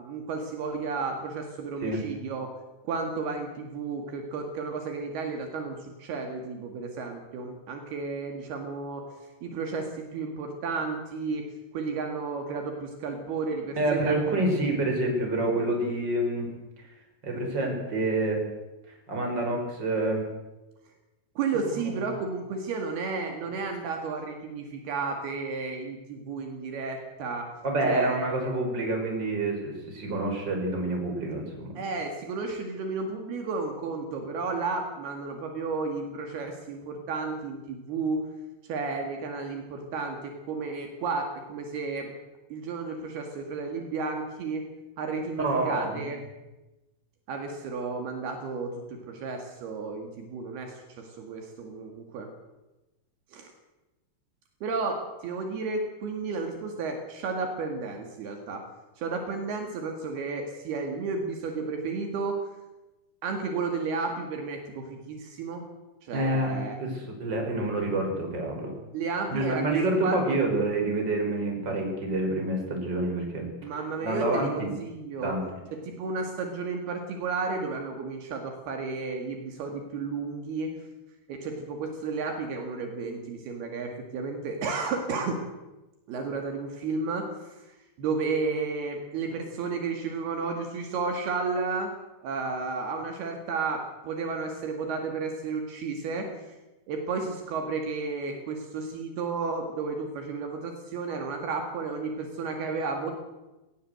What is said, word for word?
un qualsivoglia processo per omicidio, sì. quanto va in tv, che, che è una cosa che in Italia in realtà non succede, tipo per esempio anche diciamo i processi più importanti, quelli che hanno creato più scalpore di per sé. Eh, alcuni sì, per esempio, però quello di um, è presente Amanda Knox, uh... quello sì, però comunque sia non è, non è andato a rettificate in tv in diretta. Vabbè, cioè, era una cosa pubblica, quindi si conosce di dominio pubblico, insomma. Eh, si conosce di dominio pubblico, è un conto, però là mandano proprio i processi importanti in tv, cioè nei canali importanti, come qua, è come se il giorno del processo dei Fratelli Bianchi a rettificate... No. avessero mandato tutto il processo in tv. Non è successo questo comunque. Però ti devo dire, quindi la risposta è Shut Up and Dance in realtà. Shut Up and Dance penso che sia il mio episodio preferito. Anche quello delle api per me è tipo fichissimo. Cioè... Eh, adesso delle api non me lo ricordo che cavolo. Le api eh, ma ricordo quando... poco, io dovrei rivedermeli parecchi delle prime stagioni perché... Mamma mia, io te li consiglio. C'è tipo una stagione in particolare dove hanno cominciato a fare gli episodi più lunghi e c'è tipo questo delle api che è un'ora e venti, mi sembra che è effettivamente la durata di un film, dove le persone che ricevevano odio sui social uh, a una certa potevano essere votate per essere uccise, e poi si scopre che questo sito dove tu facevi la votazione era una trappola e ogni persona che aveva votato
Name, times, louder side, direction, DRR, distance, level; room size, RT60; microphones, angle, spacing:
voice 1, 0.0-2.5 2.8-9.0 9.4-11.5 11.7-14.2 21.4-27.5 27.9-28.3 31.8-38.3 38.6-42.1 42.5-44.6 45.0-46.2 47.3-52.3 53.3-53.5 54.6-58.6 59.0-62.4 63.2-65.6 66.0-66.8 68.9-69.7 70.0-70.4 73.6-75.4 75.7-80.7 81.3-85.4 86.1-87.5 88.0-91.9 92.2-96.6 96.9-103.1, right 4 dB, 70° right, 3 dB, 4.0 m, -32 dB
voice 2, 13.8-16.5 17.2-18.4 19.1-20.2 27.6-31.7 45.4-46.0 66.1-68.7 69.3-73.5 74.0-74.7 75.2-75.4, right 2 dB, 25° right, 2 dB, 5.2 m, -27 dB
18.5 x 18.5 x 7.8 m, 1.0 s
omnidirectional pair, 4.7 m